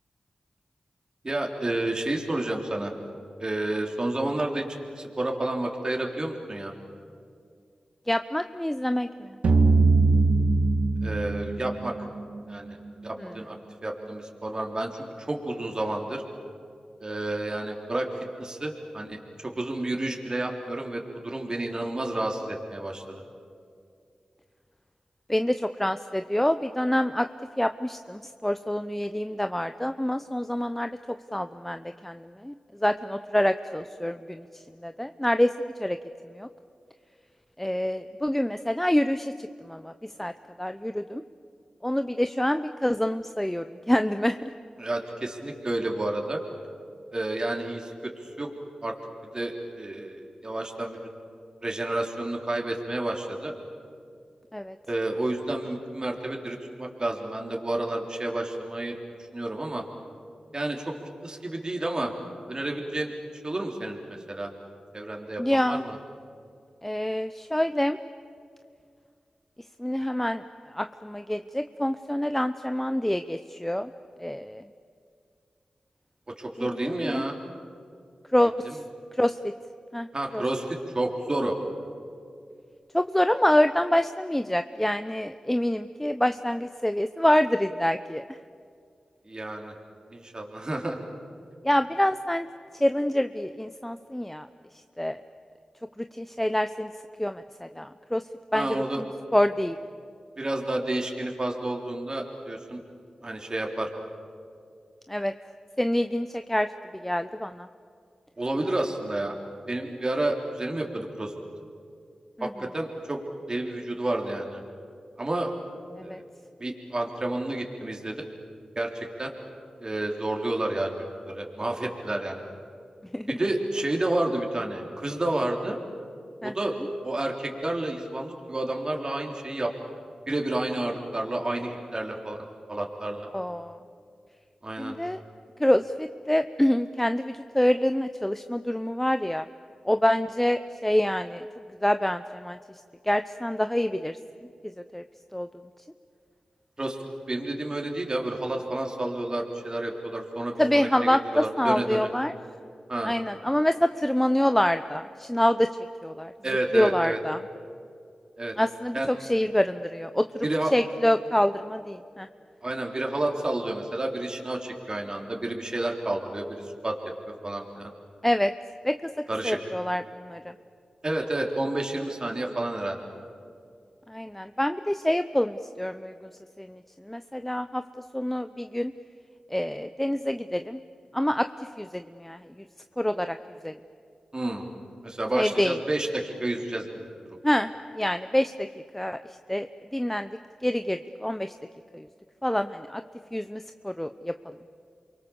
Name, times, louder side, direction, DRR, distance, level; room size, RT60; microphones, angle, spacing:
voice 1, 1.2-2.9 3.4-4.6 5.0-6.7 11.0-11.9 12.5-12.8 13.0-13.6 13.8-16.2 17.0-23.2 44.8-46.4 47.1-48.1 48.4-48.5 48.8-48.9 49.3-51.0 51.6-53.5 54.9-59.0 59.3-59.8 60.5-60.9 61.2-62.1 62.5-63.1 63.4-64.5 64.9-66.0 76.4-77.4 78.7-78.8 80.1-81.5 89.3-89.7 90.1-91.0 98.5-99.0 100.4-102.8 103.2-103.9 108.4-109.3 109.7-111.3 112.4-113.2 113.5-114.6 115.2-115.6 116.0-116.2 116.6-118.2 118.8-119.3 119.8-120.9 121.3-122.4 123.3-125.8 126.4-126.8 127.0-129.7 130.3-132.4 132.7-133.2 134.6-134.9 146.8-147.0 147.3-152.1 152.9-153.1 156.4-157.2 158.4-158.6 158.9-159.1 160.4-160.7 162.6-167.0 167.3-167.8 169.3-169.6 171.0-173.0 184.3-184.7 185.0-187.4, right 1 dB, 35° right, 1 dB, 3.6 m, -30 dB
voice 2, 8.1-9.4 13.2-13.3 25.3-27.3 27.6-30.9 31.3-32.5 32.8-35.5 35.8-36.0 36.3-36.5 37.6-40.3 40.6-41.2 41.8-44.5 54.5-54.8 65.4-65.8 66.8-68.0 69.8-73.9 74.2-74.6 76.6-77.2 78.3-78.8 79.1-79.5 79.9-80.1 80.3-80.4 82.9-88.4 91.6-92.5 92.8-94.5 95.0-95.2 96.0-96.9 97.2-99.1 99.3-99.8 105.1-105.3 105.8-106.7 106.9-107.7 112.4-112.5 116.0-116.2 123.1-123.4 126.4-126.5 133.3-133.8 134.8-135.2 135.6-139.4 139.8-141.5 141.8-142.6 143.0-144.2 144.9-145.0 145.3-145.5 150.6-152.4 153.0-155.7 156.0-156.3 156.7-157.4 158.6-160.5 160.7-162.3 168.2-168.5 168.8-169.1 169.4-170.5 174.1-176.3 176.6-177.8 178.1-178.9 179.5-180.8 181.1-182.6 183.0-183.4 183.6-183.8 185.3-185.8 187.4-188.7 188.9-189.2 189.5-189.7 189.9-190.3 190.6-191.5 191.9-192.1 192.4-193.0 193.3-194.5, left 1 dB, 10° left, 9 dB, 0.8 m, -26 dB
sound 1, 9.4-12.4, right 3 dB, 85° right, 1.9 m, -21 dB
29.0 x 23.0 x 7.1 m, 2.3 s
cardioid pair, 45°, 2 cm